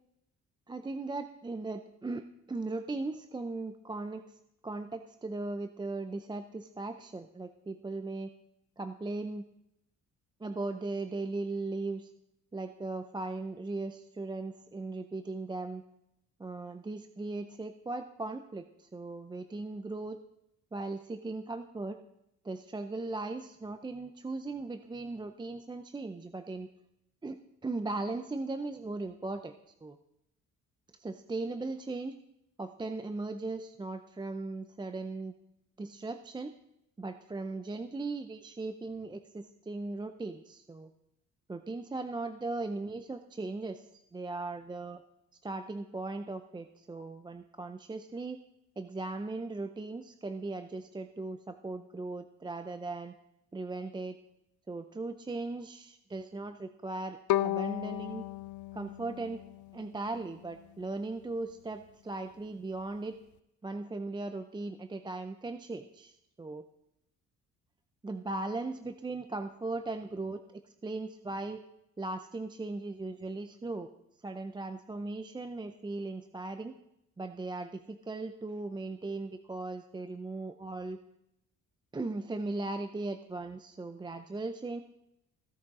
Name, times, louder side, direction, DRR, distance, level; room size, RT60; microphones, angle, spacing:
voice 1, 0.7-4.2 4.6-8.3 8.8-9.5 10.4-12.1 12.5-15.8 16.4-20.2 20.7-22.0 22.4-26.7 27.2-29.5 29.8-30.0 31.0-32.1 32.6-35.3 35.8-36.5 37.0-40.9 41.5-43.9 44.1-45.0 45.4-48.4 48.8-53.1 53.5-54.2 54.7-58.3 58.7-59.4 59.7-63.2 63.6-66.6 68.0-71.6 72.0-73.9 74.2-76.7 77.2-81.0 81.9-84.8, right 3 dB, 15° right, 9 dB, 0.5 m, -38 dB
Bowed string instrument, 57.3-60.4, left 13 dB, 75° left, 0.5 m, -34 dB
16.0 x 8.7 x 3.7 m, 0.83 s
cardioid pair, 90°, 30 cm